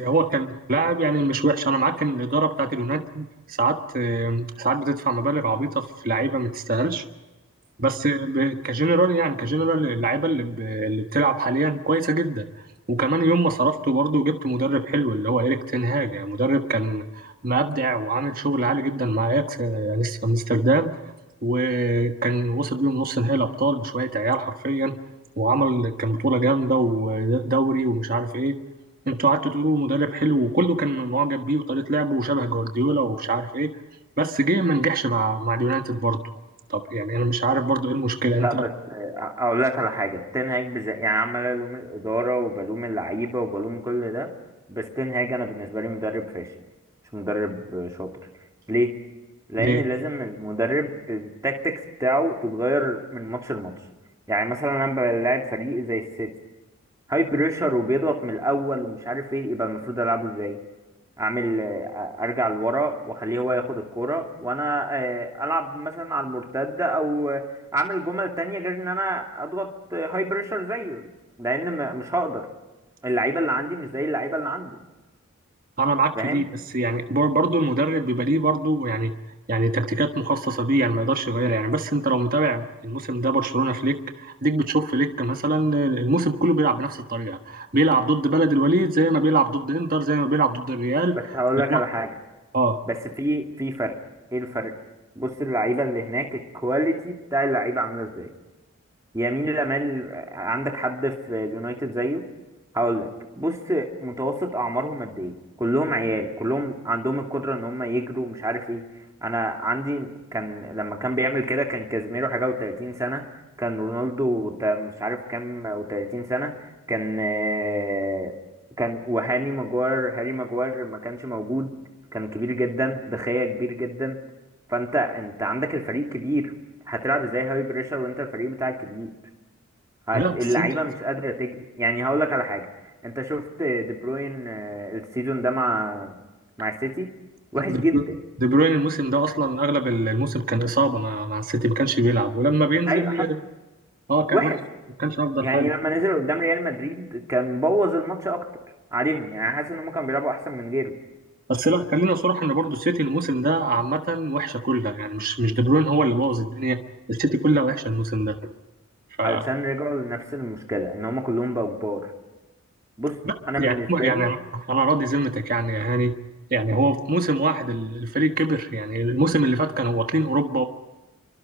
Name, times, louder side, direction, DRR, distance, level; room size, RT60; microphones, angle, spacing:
voice 1, 0.0-7.0 7.8-12.5 12.9-21.0 21.4-25.0 25.4-28.5 29.1-33.7 34.2-36.2 36.7-38.6 49.6-49.8 75.8-76.4 76.7-79.1 79.5-91.2 91.7-91.8 92.5-92.8 130.1-130.7 137.6-138.0 138.4-143.4 144.1-144.5 145.0-145.7 151.5-156.8 157.1-158.4 159.2-159.4 163.2-166.2 166.5-170.6, right 2 dB, 40° right, 6 dB, 1.4 m, -23 dB
voice 2, 38.4-44.3 44.7-46.5 47.1-48.1 48.7-48.9 49.5-53.7 54.3-56.3 57.1-60.6 61.2-67.4 67.7-71.1 71.4-72.5 73.0-74.8 76.2-76.4 91.3-92.1 92.8-94.0 94.3-94.7 95.2-98.3 99.1-102.2 102.7-108.8 109.2-113.2 113.6-118.3 118.8-121.7 122.1-124.2 124.7-126.5 126.9-129.1 130.1-132.7 133.0-136.2 136.6-137.1 137.5-138.0 142.9-143.3 144.3-144.6 145.4-148.4 148.9-150.9 159.2-162.1 163.0-163.2 163.5-164.2, right 1 dB, 15° right, 2 dB, 2.6 m, -26 dB
27.0 x 24.0 x 5.1 m, 1.1 s
head